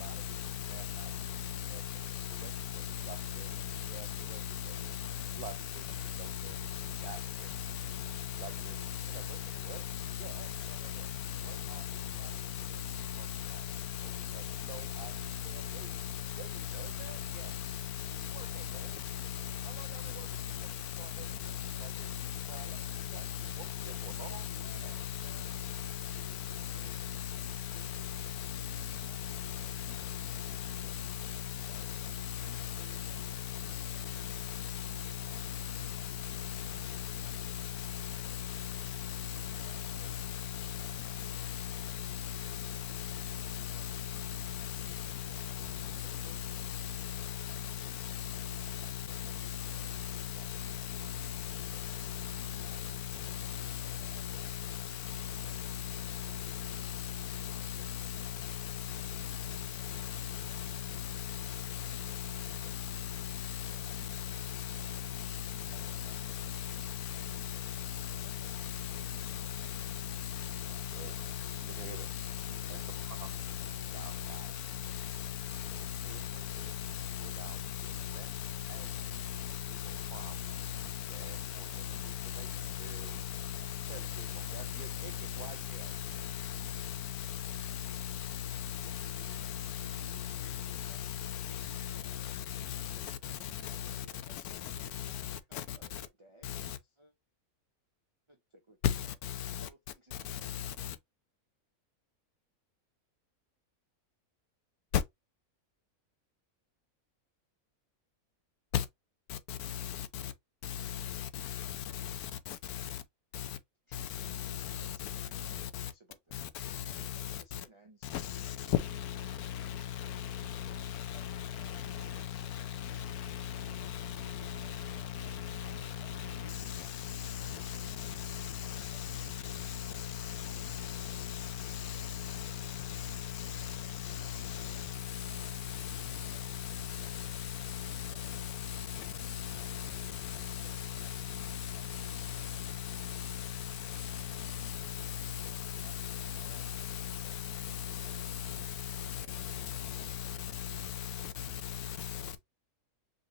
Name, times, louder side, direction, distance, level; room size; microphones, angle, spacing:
voice 1, 0.0-1.4 1.7-4.9 5.3-7.5 8.4-9.9 10.2-11.1 11.4-12.8 13.2-13.7 14.0-16.0 16.4-17.5 18.1-19.0 19.6-22.8 23.1-24.9 70.9-71.2 71.6-72.1 72.6-73.4 73.9-74.5 75.7-76.8 77.2-78.3 78.7-79.2 79.7-80.6 81.1-83.2 83.6-85.9, right 12 dB, 90° right, 1.1 m, -52 dB
voice 2, 6.6-7.2 8.7-9.3 9.9-10.4 11.0-11.1 11.4-12.1 12.9-13.2 14.0-14.2 14.8-15.2 15.7-16.0 16.5-16.7 17.2-17.6 18.2-18.3 18.8-18.9 19.2-19.5 21.6-21.7 22.0-22.1 22.6-22.8 24.0-24.1 24.9-25.0 25.5-25.8 27.0-27.2 28.0-28.1 28.5-28.6 29.2-29.7 30.1-30.4 30.7-30.9 31.3-31.4 32.2-33.1 34.7-34.8 36.2-36.7 37.3-37.4 37.9-38.1 38.4-38.7 39.5-39.6 40.6-40.7 41.2-42.4 43.9-44.6 45.6-46.2 46.6-46.7 47.0-47.3 48.4-48.7 49.2-49.3 49.9-50.1 50.5-51.1 52.3-52.8 53.6-53.7 54.0-54.1 55.2-56.3 56.6-57.0 57.8-57.9 58.2-58.3 59.5-59.6 60.0-60.1 60.9-61.4 61.8-62.3 62.7-62.8 64.3-64.4 64.7-65.3 65.7-66.1 66.8-66.9 67.2-67.4 67.8-68.1 68.5-69.0 69.3-69.4 69.7-69.8 70.5-71.3 72.8-73.0 74.0-74.3 74.9-75.0 75.6-75.7 76.2-76.3 76.6-76.7 77.1-77.2 78.1-78.2 79.3-79.5 79.8-80.0 80.5-80.6 81.2-81.3 81.8-82.3 83.1-83.6 84.8-84.9 86.7-86.8 87.5-88.1 88.3-88.4 88.9-89.0 89.9-90.7 91.8-92.0 92.7-92.8 93.2-93.3 93.6-93.7 94.6-95.1 95.6-95.7 98.8-99.0 99.6-99.7 100.4-100.5 108.7-108.8 109.9-110.0 110.8-111.1 112.0-112.1 114.5-115.1 115.5-115.6 116.7-117.0 118.1-122.3 122.5-125.8 126.1-126.9 127.2-129.8 130.2-132.5 132.9-133.8 134.0-134.9 135.2-135.4 135.9-136.4 137.0-137.3 137.7-140.7 141.4-141.5 141.9-142.3 142.9-143.2 144.1-144.2 144.6-144.7 146.0-146.1 146.5-147.0 148.1-148.5 149.8-150.1 151.2-151.3, left 10 dB, 80° left, 1.1 m, -38 dB
voice 3, 23.8-27.0 27.4-31.1 31.6-32.0 32.5-38.4 39.2-40.2 40.8-41.4 42.4-44.5 45.0-46.6 47.5-51.3 51.7-55.6 56.2-61.0 61.5-63.0 63.7-64.2 64.5-71.1 71.5-72.9 88.8-92.3 92.8-97.1 98.3-98.8 99.4-100.5 113.9-116.5 116.9-118.1 121.1-123.1 123.6-125.4 125.6-128.3 128.6-131.2 131.8-133.2 133.5-136.4 137.0-137.2 137.9-138.5 139.1-140.2 140.5-143.8 144.1-149.7, right 2 dB, 35° right, 0.5 m, -60 dB
5.3 x 2.8 x 2.9 m
omnidirectional pair, 1.6 m